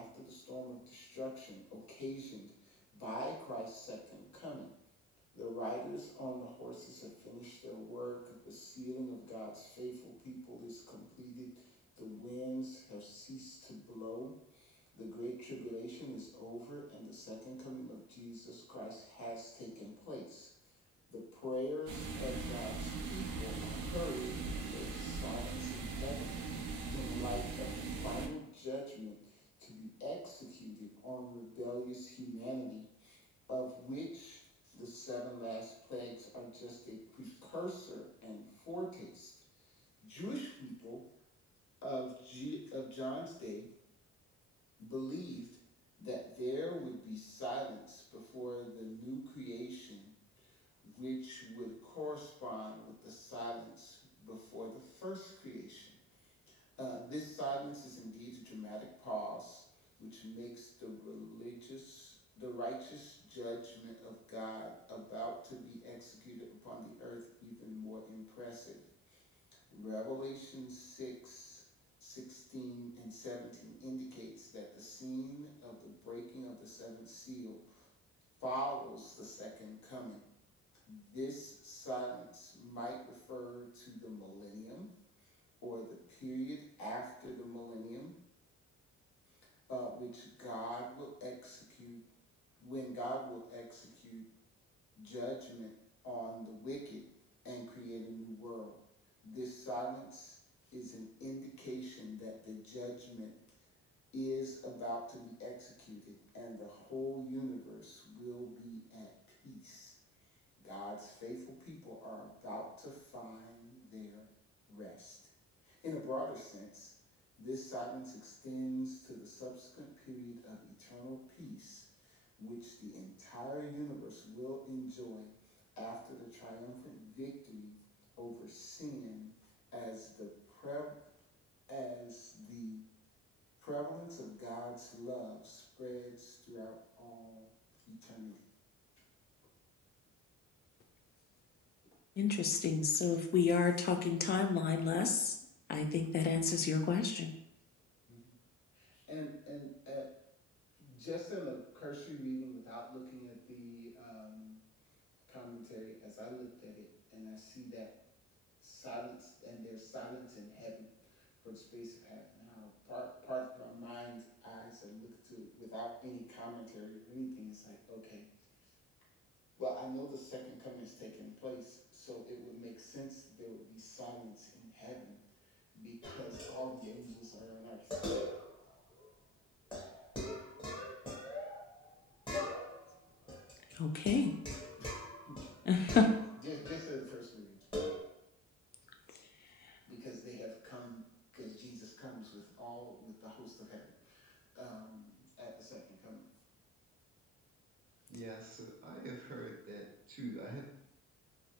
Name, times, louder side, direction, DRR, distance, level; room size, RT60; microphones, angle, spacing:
voice 1, 0.0-4.7 5.3-20.7 21.1-41.0 41.8-43.7 44.8-45.5 46.0-55.9 56.2-68.8 69.1-69.2 69.5-71.6 72.0-77.9 78.4-80.2 80.9-84.9 85.2-85.3 85.6-88.1 89.3-92.0 92.6-94.3 95.0-95.7 96.0-97.1 97.4-98.7 99.2-100.4 100.7-103.3 104.1-109.1 109.4-109.9 110.6-114.3 114.7-115.2 115.6-116.9 117.4-127.8 128.2-131.1 131.7-132.8 133.6-137.5 137.9-138.4 148.1-148.3 148.7-150.0 150.8-154.6 155.3-157.9 158.6-168.3 168.6-168.7 169.6-178.0 184.8-185.0 185.3-185.4 186.4-187.7 189.9-191.1 191.3-196.2, equal, 70° left, -3 dB, 1.1 m, -45 dB
sound 1, 21.9-28.3, right 4 dB, 80° right, 0.5 m, -40 dB
voice 2, 142.2-145.4 145.7-147.3 183.7-184.4 185.7-186.1 189.1-189.8, left 5 dB, 35° left, 6 dB, 0.4 m, -31 dB
sound 2, 176.0-177.1 177.4-177.5 177.9-178.7 179.0-179.1 179.7-181.9 182.3-183.0 183.3-187.0 187.7-188.0, left 1 dB, 15° left, 0.8 m, -42 dB
voice 3, 198.1-200.7, right 2 dB, 30° right, -1 dB, 0.7 m, -46 dB
2.5 x 2.0 x 2.8 m, 0.81 s
cardioid pair, 90°, 30 cm